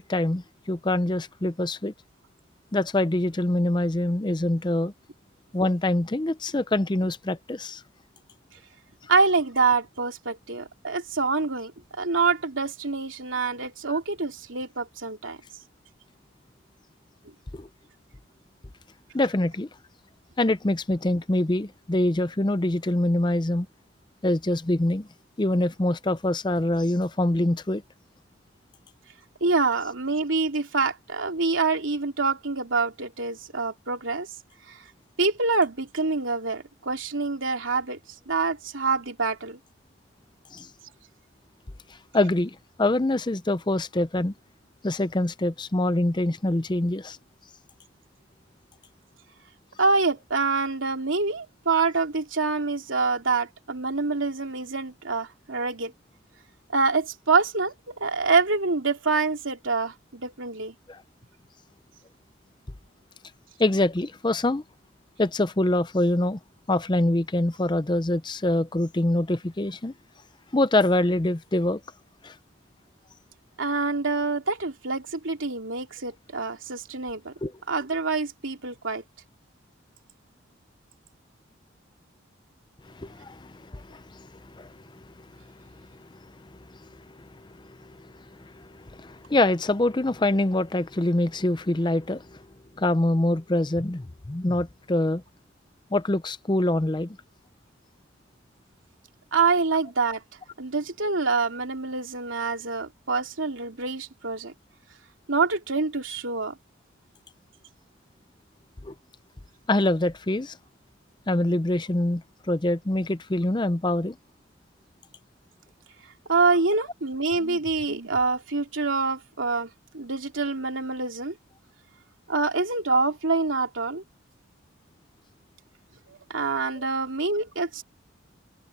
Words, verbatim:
time. You can't just flip a switch. That's why digital minimalism isn't a one time thing, it's a continuous practice. I like that perspective. It's ongoing, uh, not a destination, and it's okay to sleep up sometimes. Definitely. And it makes me think maybe the age of, you know, digital minimalism is just beginning, even if most of us are, uh, you know, fumbling through it. Yeah, maybe the fact uh, we are even talking about it is uh, progress. People are becoming aware, questioning their habits. That's half the battle. Agree. Awareness is the first step, and the second step, small intentional changes. Uh, yep, and uh, maybe part of the charm is uh, that uh, minimalism isn't uh, rigid. Uh, it's personal. Uh, everyone defines it uh, differently. Exactly. For some, it's a full of, uh, you know, offline weekend. For others, it's uh, routing notification. Both are valid if they work. And uh, that flexibility makes it uh, sustainable. Otherwise, people quite. Yeah, it's about, you know, finding what actually makes you feel lighter, calmer, more present, not uh, what looks cool online. I like that. Digital uh, minimalism as a personal liberation project, not a trend to show up. I love that phase. I'm a liberation project. Make it feel, you know, empowering. Uh, you know, maybe the uh, future of uh, digital minimalism uh, isn't offline at all, and uh, maybe it's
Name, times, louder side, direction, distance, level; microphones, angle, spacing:
voice 1, 0.0-1.9 2.7-4.9 5.5-7.8 13.9-14.0 17.5-17.7 19.1-19.7 20.4-23.7 24.2-25.1 25.4-27.8 40.5-40.7 42.1-44.3 44.8-47.2 60.9-61.0 63.6-64.6 65.2-66.4 66.7-69.9 70.5-71.8 72.2-72.3 77.4-77.5 82.9-85.1 86.0-86.1 86.4-92.4 92.8-95.2 95.9-97.2 108.8-108.9 109.7-110.6 111.3-114.2 126.8-126.9, left 1 dB, 25° left, 0.6 m, -25 dB
voice 2, 9.1-11.7 12.0-15.4 29.4-34.3 34.7-34.8 35.2-38.0 38.3-39.6 49.8-55.9 56.7-60.7 73.6-77.3 77.7-79.0 99.3-100.2 100.6-104.5 105.3-106.6 116.3-121.3 122.3-124.0 126.1-127.8, right 4 dB, 85° right, 2.8 m, -26 dB
head